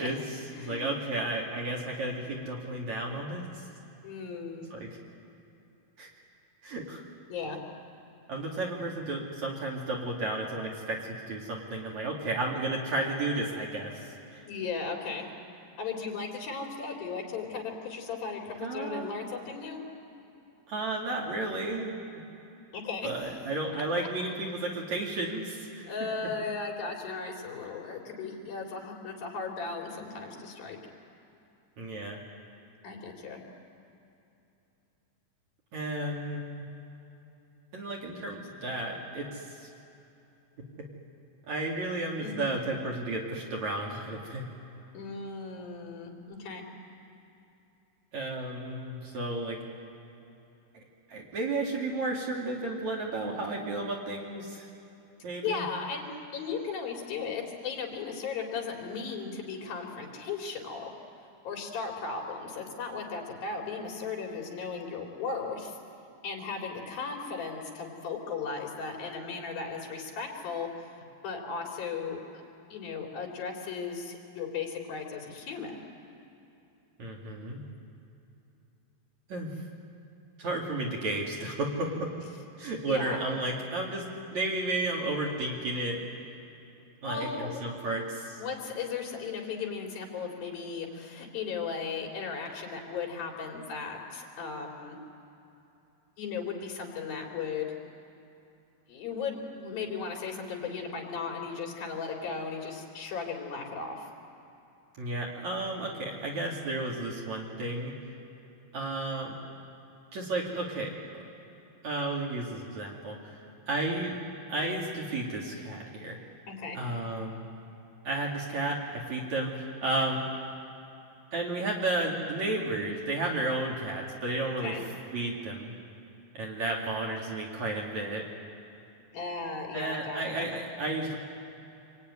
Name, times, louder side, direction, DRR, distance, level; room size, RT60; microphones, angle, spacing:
voice 1, 0.0-3.5 4.7-5.0 6.0-6.1 6.6-7.0 7.4-7.6 8.3-14.4 18.6-19.1 20.7-22.0 23.0-25.8 31.8-32.2 35.7-36.7 37.7-39.7 40.8-40.9 41.5-44.5 48.1-49.6 51.1-54.7 55.2-55.6 77.0-77.6 79.3-79.6 80.4-82.2 82.6-86.1 87.0-88.4 105.0-108.0 108.7-109.4 110.1-111.0 111.8-114.2 114.5-116.2 116.7-117.4 118.1-120.3 121.3-124.8 125.1-125.7 126.3-128.3 129.7-131.2, right 2 dB, 55° right, -2 dB, 3.6 m, -33 dB
voice 2, 0.5-1.0 4.0-4.7 7.3-7.6 14.4-15.2 15.8-19.8 22.7-23.3 23.7-24.1 25.8-30.8 32.8-33.4 42.2-42.6 44.9-46.6 55.4-60.9 61.4-65.8 66.2-72.2 72.7-75.8 82.8-83.2 87.0-87.6 88.4-95.0 96.2-97.7 98.9-104.1 116.5-116.8 124.6-124.8 129.1-130.5, left 5 dB, 75° left, 0 dB, 5.0 m, -36 dB
27.0 x 22.0 x 9.8 m, 2.9 s
omnidirectional pair, 4.2 m